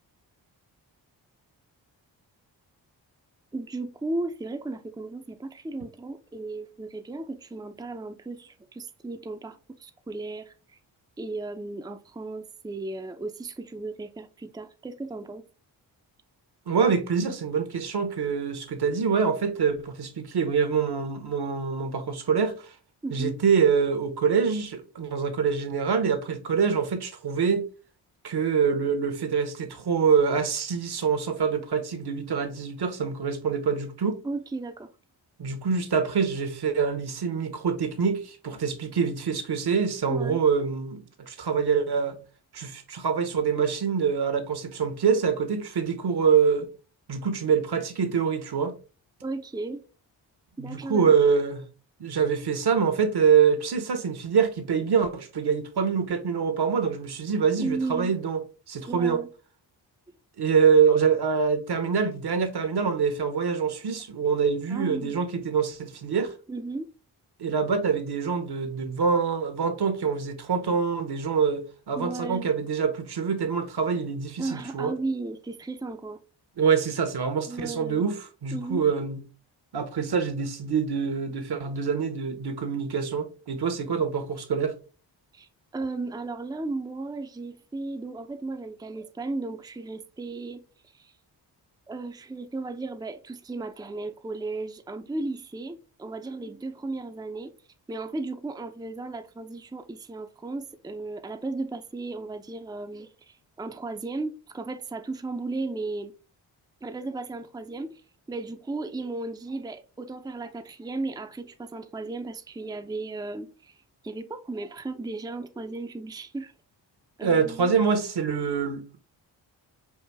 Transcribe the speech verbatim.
Du coup, c'est vrai qu'on a fait connaissance il n'y a pas très longtemps et je voudrais bien que tu m'en parles un peu sur tout ce qui est ton parcours scolaire et euh, en France et euh, aussi ce que tu voudrais faire plus tard. Qu'est-ce que tu en penses? Ouais, avec plaisir, c'est une bonne question que ce que tu as dit. Ouais, en fait, euh, pour t'expliquer brièvement mon, mon- mon parcours scolaire, Mhm. j'étais euh, au collège, dans un collège général, et après le collège, en fait, je trouvais que euh, le, le fait de rester trop euh, assis sans, sans faire de pratique de huit heures à dix-huit heures, ça me correspondait pas du tout. Ok, d'accord. Du coup, juste après, j'ai fait un lycée microtechnique pour t'expliquer vite fait ce que c'est. C'est en Ouais. gros, euh, tu travailles à la- tu, tu travailles sur des machines euh, à la conception de pièces et à côté, tu fais des cours. Euh, du coup, tu mêles pratique et théorie, tu vois. Ok, Du d'accord, coup, d'accord. euh, j'avais fait ça, mais en fait, euh, tu sais, ça, c'est une filière qui paye bien. Tu peux gagner trois mille ou quatre mille euros par mois. Donc, je me suis dit, vas-y, je vais travailler Oui, dedans. C'est trop bien. ouais. Et euh, j'avais- à la terminale, dernière terminale, on avait fait un voyage en Suisse où on avait vu euh, des Ah, gens qui étaient dans cette filière. mhm. Et là-bas, tu avais des gens de, de vingt, vingt ans qui en faisaient trente ans, des gens euh, à vingt-cinq ans qui Ouais. avaient déjà plus de cheveux, tellement le travail, il est difficile, tu Ah vois. oui, c'était stressant, quoi. Ouais, c'est ça, c'est vraiment stressant de Ouais. ouf. Du coup, Mhm. euh, après ça, j'ai décidé de, de faire deux années de, de communication. Et toi, c'est quoi ton parcours scolaire? Euh, alors là, moi, j'ai fait... Donc, en fait, moi, j'habite en Espagne, donc je suis restée... Euh, je suis restée, on va dire, ben, tout ce qui est maternelle, collège, un peu lycée, on va dire les deux premières années. Mais en fait, du coup, en faisant la transition ici en France, euh, à la place de passer, on va dire, euh, un troisième, parce qu'en fait, ça a tout chamboulé, mais à la place de passer en troisième, ben, du coup, ils m'ont dit, ben, autant faire la quatrième et après, tu passes en troisième parce qu'il y avait... euh, il y avait quoi comme épreuve déjà en troisième, j'ai oublié. Euh, Euh, troisième, moi, c'est le...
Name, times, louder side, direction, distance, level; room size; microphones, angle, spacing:
voice 1, 3.5-10.8 11.2-15.4 23.0-23.3 34.2-34.9 40.1-40.4 49.2-49.8 50.6-51.1 57.6-58.1 58.9-59.3 64.7-65.2 66.5-66.9 72.0-72.5 74.4-76.2 77.5-78.0 78.5-78.9 85.3-90.6 90.9-91.1 91.9-97.5 97.9-106.1 106.8-108.0 108.3-116.5 117.2-117.7, right 3 dB, 10° right, 0.6 m, -35 dB
voice 2, 16.7-22.7 23.1-27.7 28.2-34.2 35.4-42.2 42.5-46.7 47.1-48.7 50.6-51.7 52.0-58.4 58.7-59.2 60.4-66.3 67.4-74.9 76.6-79.2 79.7-84.8 117.2-119.0, right 6 dB, 55° right, 1.0 m, -25 dB
5.7 x 2.5 x 3.5 m
supercardioid pair, 40°, 46 cm